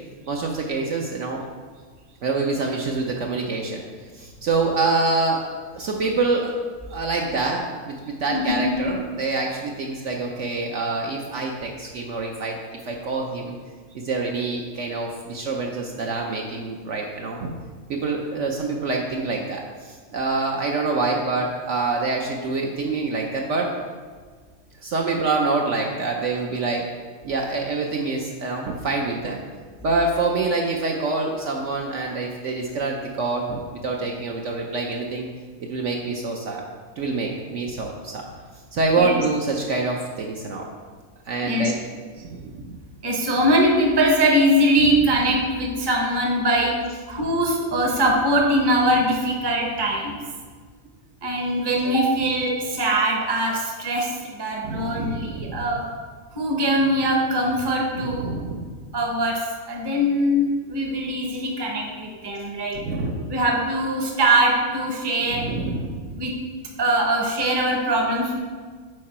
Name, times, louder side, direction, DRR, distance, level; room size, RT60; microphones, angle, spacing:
voice 1, 0.3-1.4 2.2-3.8 4.1-6.5 6.9-12.6 12.9-13.6 13.9-17.5 17.9-23.7 24.8-26.9 27.2-29.4 29.8-35.3 35.6-36.6 37.0-38.3 38.7-40.7 41.3-41.7 42.2-42.8 54.6-55.7 58.0-58.7 62.7-63.3 65.3-66.1, right 3 dB, 65° right, 0 dB, 0.9 m, -26 dB
voice 2, 8.3-8.8 39.0-39.1 41.4-41.7 43.0-50.2 51.2-55.9 56.3-58.4 58.9-62.8 63.3-65.5 66.2-66.4 66.8-68.4, right 1 dB, 20° right, 0 dB, 0.7 m, -22 dB
6.6 x 4.5 x 4.2 m, 1.5 s
omnidirectional pair, 1.6 m